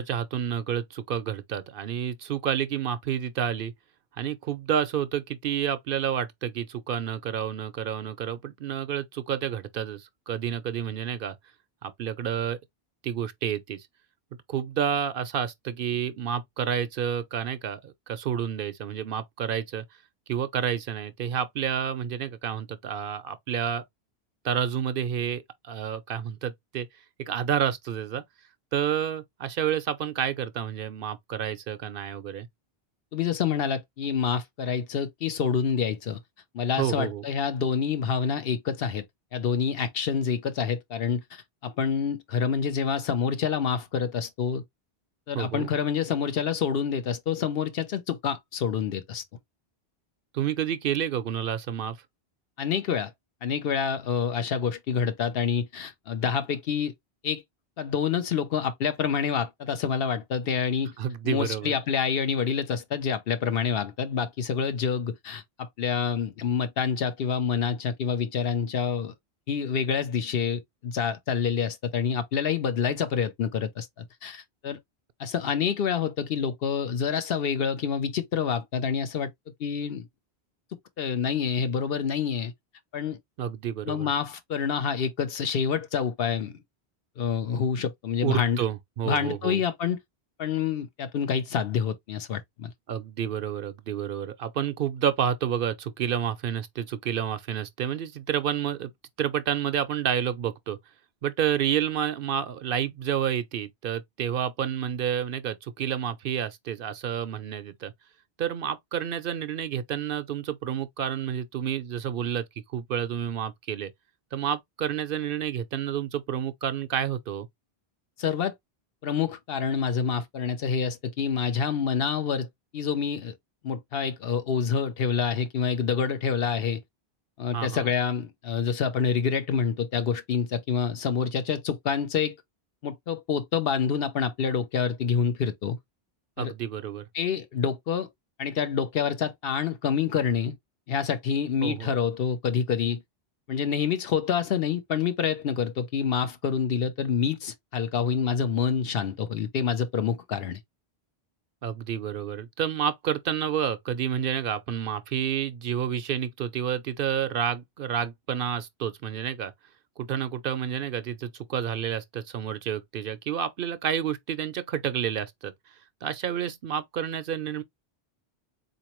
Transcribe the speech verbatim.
च्या हातून नकळत चुका घडतात आणि चूक आली की माफी तिथं आली आणि खूपदा असं होतं की ती आपल्याला वाटतं की चुका न करावं, न करावं, न करावं, पण नकळत चुका त्या घडतातच. कधी ना कधी म्हणजे नाही का, आपल्याकडं ती गोष्ट येतेच. बट खूपदा असं असतं की माफ करायचं का नाही का, का सोडून द्यायचं म्हणजे माफ करायचं किंवा करायचं नाही. ते हे आपल्या म्हणजे नाही का, काय म्हणतात अ, आपल्या तराजूमध्ये हे अ, काय म्हणतात ते एक आधार असतो त्याचा. तर अशा वेळेस आपण काय करता म्हणजे माफ करायचं का नाही वगैरे? तुम्ही जसं म्हणालात, की माफ करायचं की सोडून द्यायचं. मला हो, असं हो, हो. वाटतं ह्या दोन्ही भावना एकच आहेत. ह्या दोन्ही ॲक्शन्स एकच आहेत. कारण आपण खरं म्हणजे जेव्हा समोरच्याला माफ करत असतो, तर हो, आपण हो. खरं म्हणजे समोरच्याला सोडून देत असतो. समोरच्याच्या चुका सोडून देत असतो. तुम्ही कधी केलंय का कुणाला असं माफ? अनेक वेळा, अनेक वेळा अ, अशा गोष्टी घडतात आणि अ, दहा पैकी एक का दोनच लोकं आपल्याप्रमाणे वागतात असं मला वाटतं ते आणि अगदी मोस्टली बरोबर. आपले आई आणि वडीलच असतात जे आपल्याप्रमाणे वागतात. बाकी सगळं जग आपल्या मतांच्या किंवा मनाच्या किंवा विचारांच्या ही वेगळ्याच दिशे जा चाललेले असतात आणि आपल्यालाही बदलायचा प्रयत्न करत असतात. तर असं अनेक वेळा होतं, की लोकं जरासं वेगळं किंवा विचित्र वागतात आणि असं वाटतं, की चुकतंय, नाहीये, हे बरोबर नाहीये. पण अगदी मग बरोबर. माफ करणं हा एकच शेवटचा उपाय अ, होऊ शकतो. म्हणजे भांड उरतो. हो, हो, हो. भांडतोही आपण, पण त्यातून काहीच साध्य होत नाही असं वाटतं मला. अगदी बरोबर, अगदी बरोबर. आपण खूपदा पाहतो बघा, चुकीला माफी नसते, चुकीला माफी नसते. म्हणजे चित्रपटांम चित्रपटांमध्ये आपण डायलॉग बघतो. बट अ, रिअल मा मा लाईफ जेव्हा येते, तर तेव्हा आपण म्हणजे नाही का, चुकीला माफी असतेच असं म्हणण्यात येतं. तर माफ करण्याचा निर्णय घेताना तुमचं प्रमुख कारण म्हणजे तुम्ही जसं बोललात, की खूप वेळा तुम्ही माफ केले. तर माफ करण्याचा निर्णय घेताना तुमचं प्रमुख कारण काय होतं हो? सर्वात प्रमुख कारण माझं माफ करण्याचं हे असतं, की माझ्या मनावरती जो मी अ, मोठा एक अ, ओझं ठेवलं आहे किंवा एक दगड ठेवला आहे. अ, हां, त्या हां. सगळ्या अ, जसं आपण रिग्रेट म्हणतो त्या गोष्टींचा किंवा समोरच्याच्या चुकांचं एक मोठं पोतं बांधून आपण आपल्या डोक्यावरती घेऊन फिरतो. तर अगदी बरोबर. ते डोकं आणि त्या डोक्यावरचा ताण कमी करणे ह्यासाठी मी हो, हो. ठरवतो कधी-कधी म्हणजे नेहमीच होतं असं नाही, पण मी प्रयत्न करतो, की माफ करून दिलं तर मीच हलका होईन, माझं मन शांत होईल. ते माझं प्रमुख कारण आहे. अगदी बरोबर. तर माफ करताना बघा, कधी म्हणजे नाही का, आपण माफी जेव्हा विषय निघतो, तेव्हा तिथं राग रागपणा असतोच. म्हणजे नाही का, कुठं ना कुठं म्हणजे नाही का, तिथं चुका झालेल्या असतात समोरच्या व्यक्तीच्या किंवा आपल्याला काही गोष्टी त्यांच्या खटकलेल्या असतात. तर अशा वेळेस माफ करण्याचा निर्णय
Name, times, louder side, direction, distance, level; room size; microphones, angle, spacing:
voice 1, 0.0-3.7 4.2-11.3 11.8-12.6 13.0-13.9 14.5-19.8 20.3-23.8 24.4-26.9 27.3-28.2 28.7-32.5 36.8-37.2 45.3-45.7 50.3-52.0 61.0-61.7 83.4-84.1 88.2-89.6 92.9-98.9 99.2-100.8 101.2-107.9 108.4-112.4 112.7-113.9 114.3-117.5 127.5-127.9 136.4-137.0 141.6-141.9 151.6-159.5 160.0-165.5 166.0-167.6, right 9 dB, 65° right, 0.7 m, -29 dB
voice 2, 33.1-36.2 36.5-39.0 39.3-44.6 45.3-49.2 52.6-53.1 53.4-56.9 57.2-57.4 57.8-60.9 61.2-69.1 69.5-74.8 75.2-79.3 79.6-80.1 81.0-82.5 82.9-83.2 83.9-86.6 87.2-88.6 89.0-90.0 90.4-92.7 118.2-118.5 119.0-122.5 122.7-123.3 123.6-126.8 127.4-132.3 132.8-135.8 136.4-136.5 137.1-138.1 138.4-140.5 140.9-143.0 143.5-150.6, left 7 dB, 65° left, 0.9 m, -27 dB
4.1 x 2.6 x 2.9 m
omnidirectional pair, 1.1 m